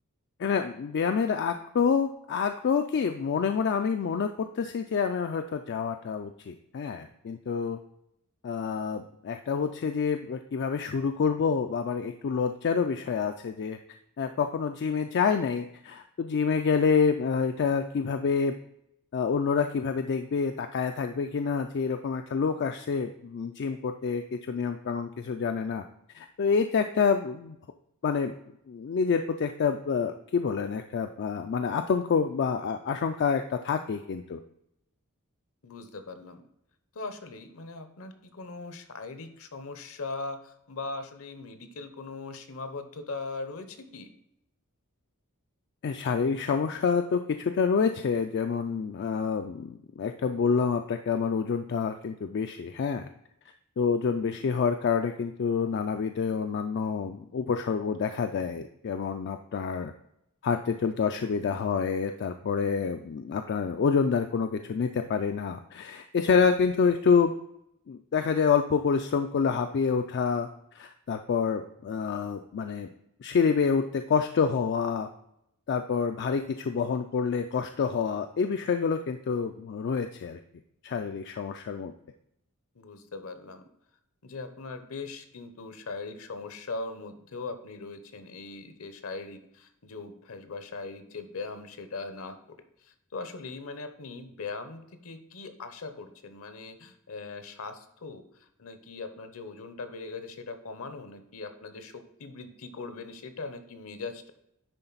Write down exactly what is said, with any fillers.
মানে ব্যায়ামের আগ্রহ, আগ্রহ কি মনে, মনে আমি মনে করতেছি যে আমার হয়তো যাওয়াটা উচিত। হ্যাঁ? কিন্তু আ একটা হচ্ছে যে কিভাবে শুরু করব, আবার একটু লজ্জারও বিষয় আছে যে অ্যা কখনো জিমে যাই নাই। তো জিমে গেলে আ এটা কিভাবে আ অন্যরা কিভাবে দেখবে, তাকায়া থাকবে কিনা যে এরকম একটা লোক আসছে উম জিম করতে, কিছু নিয়মকানুন কিছু জানে না। তো এইটা একটা ভ মানে নিজের প্রতি একটা আ কি বলেন? একটা আ মানে আতঙ্ক বা আ আশঙ্কা একটা থাকেই কিন্তু। বুঝতে পারলাম। তো আসলেই মানে আপনার কি কোনো শারীরিক সমস্যা বা আসলে মেডিকেল কোনো সীমাবদ্ধতা রয়েছে কি? হ্যাঁ, শারীরিক সমস্যা তো কিছুটা রয়েছে। যেমন আম একটা বললাম আপনাকে আমার ওজনটা কিন্তু বেশি, হ্যাঁ? তো ওজন বেশি হওয়ার কারণে কিন্তু নানাবিধ অন্যান্য উপসর্গ দেখা দেয়। যেমন আপনার হাঁটতে চলতে অসুবিধা হয়। তারপরে উম আপনার ওজনদার কোনো কিছু নিতে পারি না। এছাড়া কিন্তু একটু উম দেখা যায় অল্প পরিশ্রম করলে হাঁপিয়ে ওঠা, তারপর আ মানে সিঁড়ি বেয়ে উঠতে কষ্ট হওয়া, তারপর ভারী কিছু বহন করলে কষ্ট হওয়া, এই বিষয়গুলো কিন্তু রয়েছে আরকি শারীরিক সমস্যার মধ্যে। বুঝতে পারলাম যে আপনার বেশ কিন্তু শারীরিক সমস্যার মধ্যেও আপনি রয়েছেন এই যে শারীরিক যে অভ্যাস বা শারীরিক যে ব্যায়াম সেটা না করে। তো আসলেই মানে আপনি ব্যায়াম থেকে কি আশা করছেন? মানে অ্যা স্বাস্থ্য নাকি আপনার যে ওজনটা বেড়ে গেছে সেটা কমানো? নাকি আপনার যে শক্তি বৃদ্ধি করবেন সেটা? নাকি মেজাজটা?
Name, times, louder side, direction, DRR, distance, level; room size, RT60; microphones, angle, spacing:
voice 1, 0.4-4.3 4.5-7.8 8.4-13.8 14.2-18.5 19.1-25.8 26.1-27.6 28.0-28.3 28.7-34.4 45.8-53.1 53.8-59.9 60.4-67.3 67.9-72.9 73.2-75.1 75.7-80.4 80.8-81.9, left 6 dB, 50° left, 6 dB, 0.3 m, -27 dB
voice 2, 35.6-36.4 36.9-44.1 82.7-83.6 84.2-92.4 92.8-104.3, left 3 dB, 65° left, 8 dB, 0.8 m, -40 dB
10.0 x 3.8 x 3.9 m, 0.79 s
head